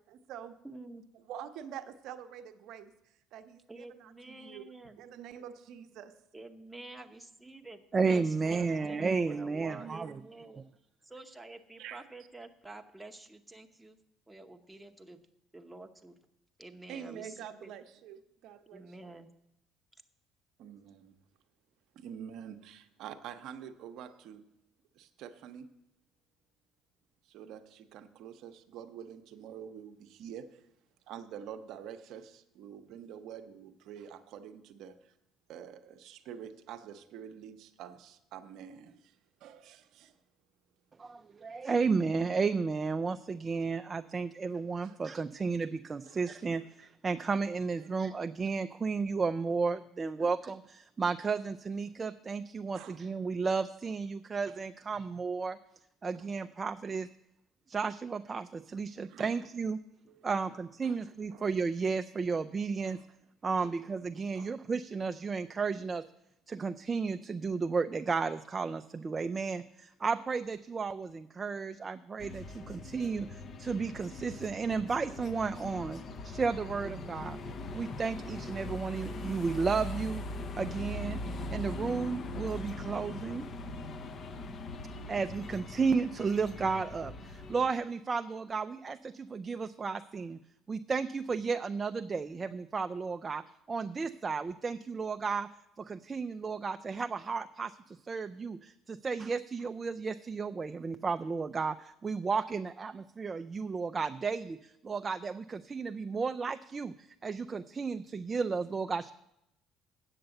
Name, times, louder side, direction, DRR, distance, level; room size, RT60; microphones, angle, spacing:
voice 1, 0.0-0.6 1.1-6.2 8.8-9.0 9.7-10.1 11.8-12.0 16.9-19.2 20.6-21.2 21.9-24.4 24.9-25.7 27.2-30.7 31.1-35.1 35.5-40.1 44.8-45.0 46.0-46.2 46.6-46.7 47.8-47.9 50.2-50.3 52.7-53.0 56.2-56.3 59.1-59.4 60.1-60.3 60.8-61.0 61.3-61.5 62.8-63.1 63.6-63.7 64.3-64.5, right 9 dB, 70° right, 8 dB, 0.7 m, -47 dB
voice 2, 0.6-1.0 3.7-5.0 6.3-9.0 9.3-10.6 11.1-14.0 14.3-15.2 15.5-16.2 16.6-17.7 18.7-19.3, right 2 dB, 10° right, 4 dB, 0.8 m, -49 dB
voice 3, 7.9-10.1 41.0-55.6 56.0-57.1 57.7-59.8 60.2-63.0 63.4-66.0 66.5-77.4 77.7-80.2 80.6-81.2 81.5-83.5 85.1-90.4 90.7-93.4 93.7-95.5 95.8-109.1, right 4 dB, 25° right, 8 dB, 0.3 m, -33 dB
sound 1, 72.2-87.7, left 2 dB, 45° left, 0.7 m, -41 dB
8.0 x 6.7 x 7.8 m, 0.84 s
cardioid pair, 105°, 0 cm